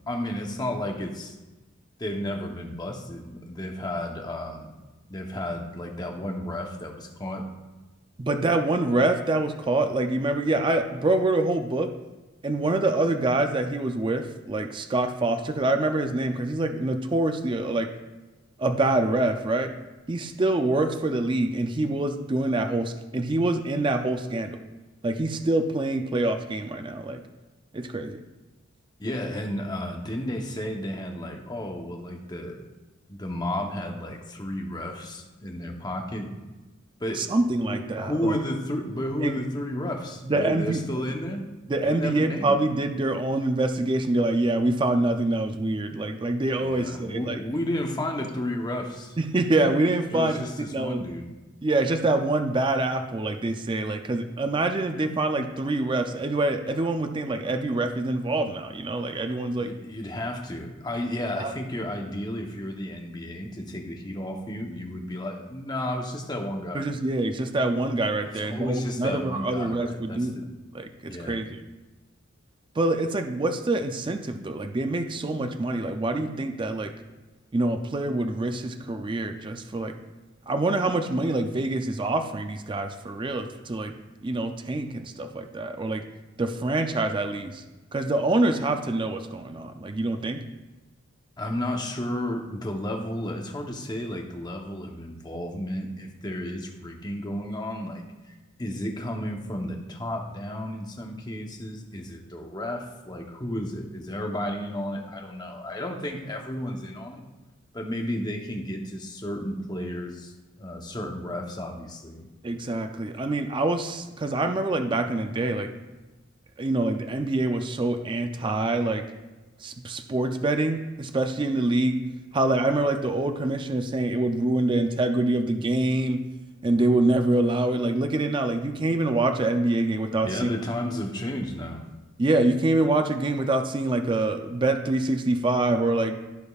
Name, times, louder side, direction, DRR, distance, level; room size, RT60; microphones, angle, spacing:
voice 1, 0.1-1.4 2.0-4.7 5.1-7.5 29.0-32.7 33.1-36.3 37.0-37.3 37.7-41.5 41.8-42.6 46.6-49.2 50.1-51.3 59.6-66.9 68.4-70.5 71.1-71.4 91.4-98.3 98.6-107.3 107.7-112.3 130.2-131.8, left 1 dB, 20° left, 3 dB, 0.9 m, -32 dB
voice 2, 8.2-11.9 12.4-17.9 18.6-19.7 20.1-24.6 25.0-27.2 27.7-28.2 37.1-38.4 39.2-39.3 40.3-41.0 41.7-47.4 49.2-50.4 50.7-51.0 51.6-59.7 61.4-61.5 66.7-70.4 70.7-71.6 72.8-76.9 77.5-79.9 80.5-83.9 84.2-86.0 86.4-87.6 87.9-90.4 112.4-115.7 116.6-119.1 119.6-122.0 122.3-126.2 126.6-130.5 132.2-136.2, right 2 dB, 25° right, 7 dB, 0.4 m, -25 dB
15.0 x 5.2 x 2.4 m, 1.2 s
head